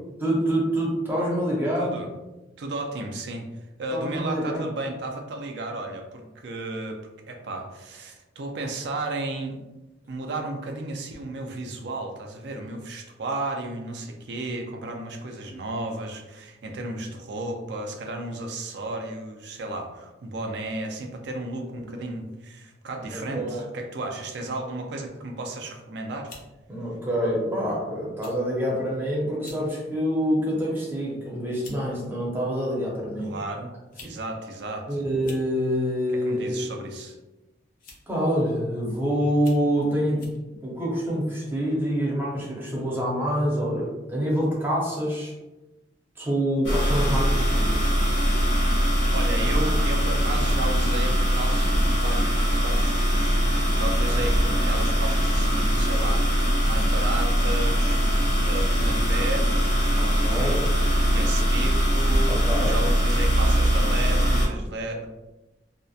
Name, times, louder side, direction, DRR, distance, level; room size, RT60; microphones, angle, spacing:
voice 1, 0.2-2.0 3.9-4.7 21.9-22.1 23.1-23.6 26.7-33.3 34.9-36.6 38.1-40.2 40.6-45.3 46.2-47.9 54.1-54.2 60.0-60.6 62.3-62.7, equal, 10° right, -5 dB, 0.7 m, -26 dB
voice 2, 1.8-2.1 2.6-3.5 3.8-7.0 7.3-9.6 10.1-26.3 33.2-33.7 34.0-35.0 36.2-37.2 48.7-52.3 52.6-60.7 61.1-62.4 62.6-65.1, right 2 dB, 65° right, 2 dB, 0.4 m, -34 dB
sound 1, 25.6-25.8 26.3-26.5 27.3-27.5 28.2-28.4 28.7-28.8 29.3-29.7 30.2-30.4 31.2-31.3 31.6-31.8 32.9-33.0 33.7-34.2 34.4-34.5 35.1-35.5 36.7-37.0 37.8-38.2 38.7-38.8 39.3-39.7 40.2-40.4, left 3 dB, 50° left, 0.5 m, -47 dB
sound 2, 46.6-64.5, equal, 85° left, 0.9 m, -22 dB
2.7 x 2.1 x 2.3 m, 1.0 s
head